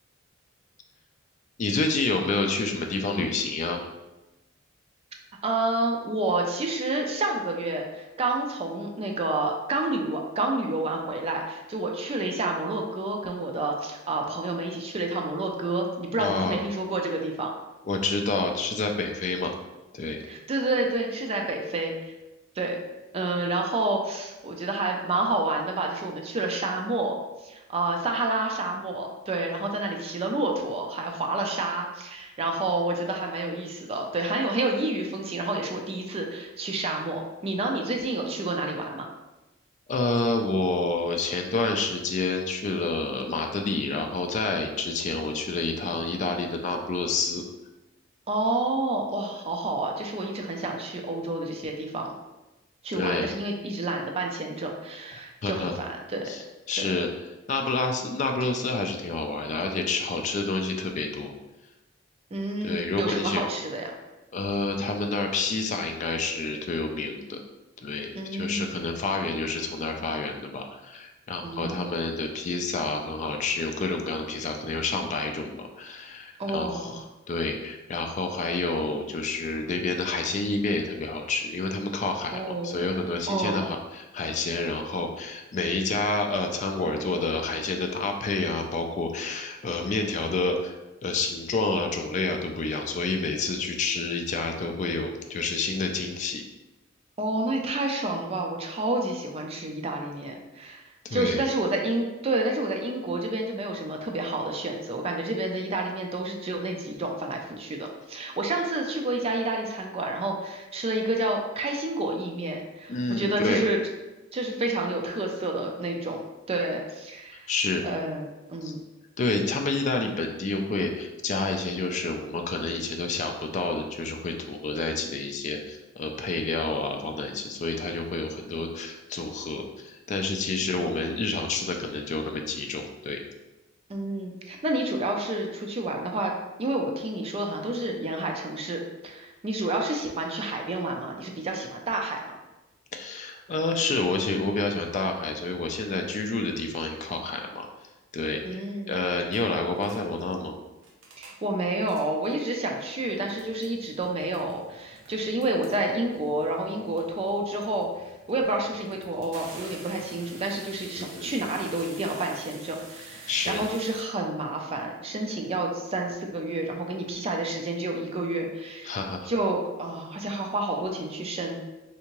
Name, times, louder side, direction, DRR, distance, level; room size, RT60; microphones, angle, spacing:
voice 1, 1.6-3.9 16.2-16.6 17.9-19.5 19.9-20.2 39.9-47.4 52.9-53.3 55.4-55.7 56.3-56.4 56.7-57.1 57.5-61.3 62.6-63.4 64.3-67.4 67.8-90.7 91.0-96.4 101.0-101.4 112.9-113.7 117.5-117.8 118.6-118.7 119.2-133.2 142.9-147.7 148.1-150.6 161.0-161.3 163.3-163.6 168.8-169.3, left 3 dB, 40° left, 4 dB, 0.3 m, -29 dB
voice 2, 5.4-17.5 20.2-22.1 22.6-22.8 23.1-27.2 27.4-39.1 48.3-52.1 52.8-56.3 56.8-56.9 62.3-63.9 68.2-68.8 71.4-71.9 76.4-77.0 82.3-82.8 83.3-83.7 97.2-100.8 101.1-113.8 114.3-117.5 117.8-118.8 130.8-131.0 133.9-136.3 136.6-142.3 148.4-149.0 151.2-169.0 169.3-171.6, right 2 dB, 30° right, 2 dB, 0.4 m, -29 dB
sound 1, 149.3-149.4 149.7-150.4 150.7-151.4 151.8-152.4 152.9-164.0, right 3 dB, 85° right, 0.7 m, -48 dB
3.4 x 2.8 x 2.9 m, 1.0 s
head